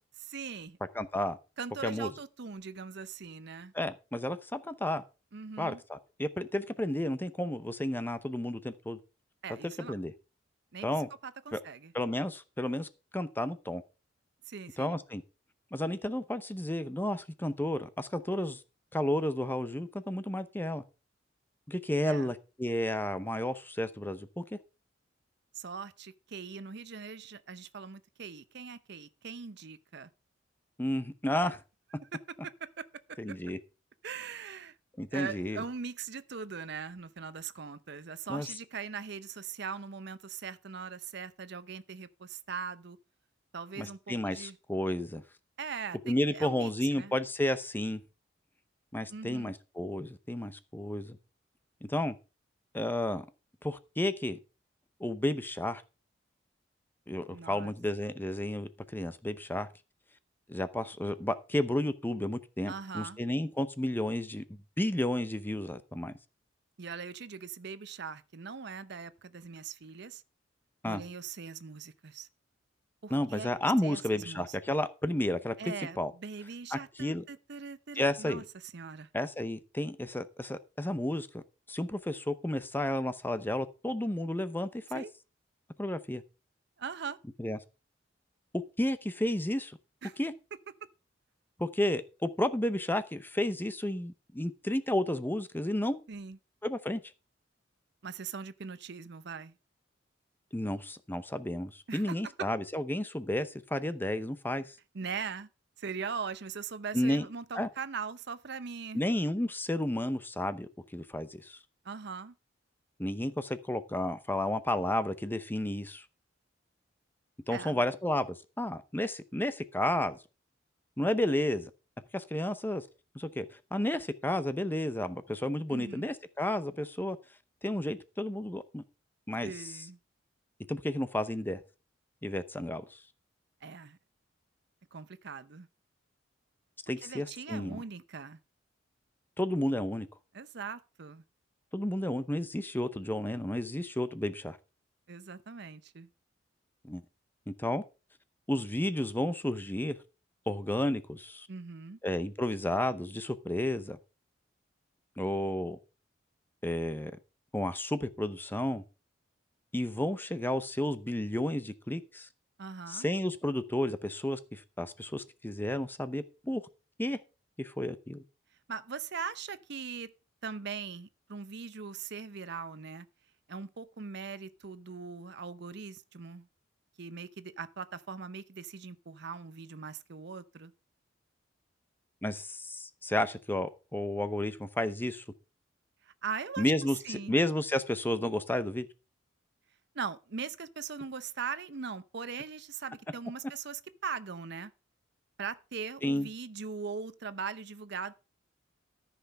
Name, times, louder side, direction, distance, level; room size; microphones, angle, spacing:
voice 1, 0.2-0.8 1.6-3.7 5.3-5.8 9.4-9.9 10.7-10.9 11.2-11.9 14.5-15.0 22.1-22.3 25.5-30.1 32.1-33.4 34.0-34.8 35.1-43.0 43.5-44.6 45.6-47.1 49.1-49.5 57.3-57.7 62.7-63.2 66.8-70.2 70.8-72.3 73.0-74.6 75.6-78.4 78.7-79.1 84.9-85.1 86.8-87.2 90.0-90.2 96.1-96.4 98.0-99.5 101.9-102.3 104.9-105.5 105.8-109.0 111.8-112.3 117.5-117.8 125.7-126.1 129.4-130.0 133.6-134.0 134.9-135.7 137.0-138.4 140.3-141.2 145.1-146.1 151.5-152.0 162.6-163.1 168.7-170.1 170.4-173.1 173.5-176.5 177.0-180.7 186.0-186.7 187.0-187.4 189.9-194.7 195.4-198.1, right 5 dB, 60° right, 0.7 m, -40 dB
voice 2, 0.9-1.4 1.8-2.1 3.7-5.0 5.6-9.0 9.9-10.1 10.8-11.1 11.5-11.6 11.9-13.8 14.8-15.2 15.7-18.6 18.9-20.8 21.7-24.6 30.8-31.6 33.2-33.6 35.0-35.6 38.3-38.5 43.8-45.2 46.0-48.0 48.9-51.2 51.8-52.2 52.7-53.3 53.6-54.4 55.0-55.8 57.1-59.7 60.5-66.2 70.8-71.0 73.1-75.6 76.0-76.1 76.7-77.2 78.0-78.4 79.1-81.4 81.7-85.0 85.8-86.2 87.4-87.6 88.5-89.7 90.2-90.3 91.6-96.0 96.6-97.0 100.5-104.8 106.9-107.3 107.5-107.7 108.9-111.6 113.0-116.0 117.5-120.2 121.0-121.7 122.1-122.9 123.1-123.5 123.7-127.2 127.6-128.8 129.3-129.5 130.7-131.6 132.2-133.0 136.9-137.8 139.4-140.1 141.7-144.6 146.8-147.0 147.6-147.8 148.5-150.0 150.5-151.5 152.0-154.0 155.2-155.8 156.6-157.1 157.5-158.8 159.7-162.3 162.9-166.6 167.0-167.2 167.6-168.2 182.2-185.2 186.6-188.9 196.0-196.3, left 1 dB, 10° left, 0.7 m, -32 dB
13.5 x 5.9 x 5.5 m
head